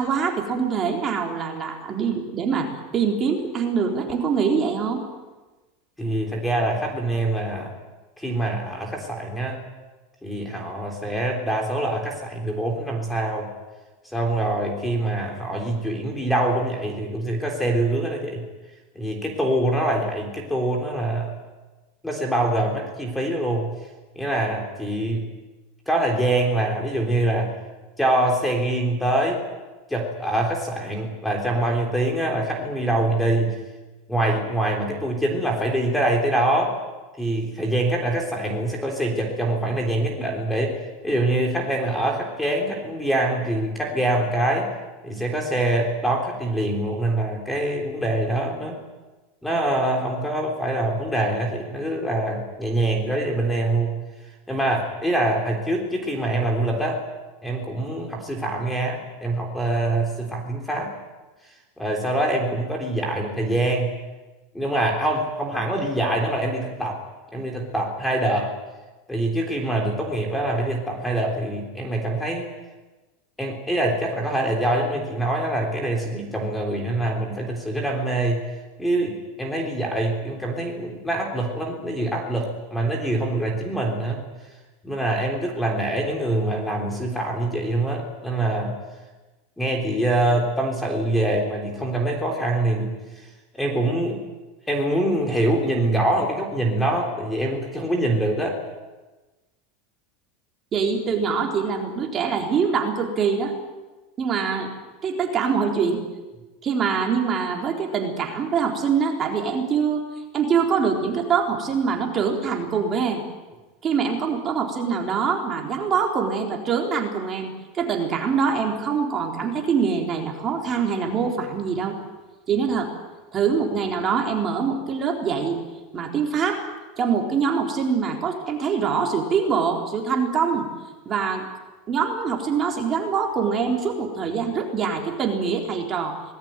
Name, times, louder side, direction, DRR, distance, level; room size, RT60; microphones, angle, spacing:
voice 1, 0.0-5.0 100.7-103.5 104.2-104.7 105.0-106.0 106.6-110.0 110.3-113.2 113.8-122.0 122.5-122.9 123.3-125.6 125.9-126.6 127.0-130.7 131.1-131.5 131.9-136.1, right 6 dB, 25° right, 1 dB, 4.0 m, -24 dB
voice 2, 6.0-7.7 8.2-9.6 10.2-13.5 14.1-18.4 18.9-21.4 22.0-23.7 24.1-25.3 25.9-27.5 28.0-29.4 29.9-33.6 34.1-36.7 37.2-40.7 41.0-44.7 45.0-48.8 49.4-54.0 54.5-57.0 57.4-60.9 61.8-63.9 64.5-67.0 67.3-68.5 69.1-72.4 73.4-78.4 78.8-84.2 84.8-88.8 89.6-92.9 93.5-94.2 94.7-98.6, right 1 dB, 5° left, 1 dB, 3.4 m, -24 dB
26.0 x 19.5 x 9.2 m, 1.2 s
supercardioid pair, 160°, 0 cm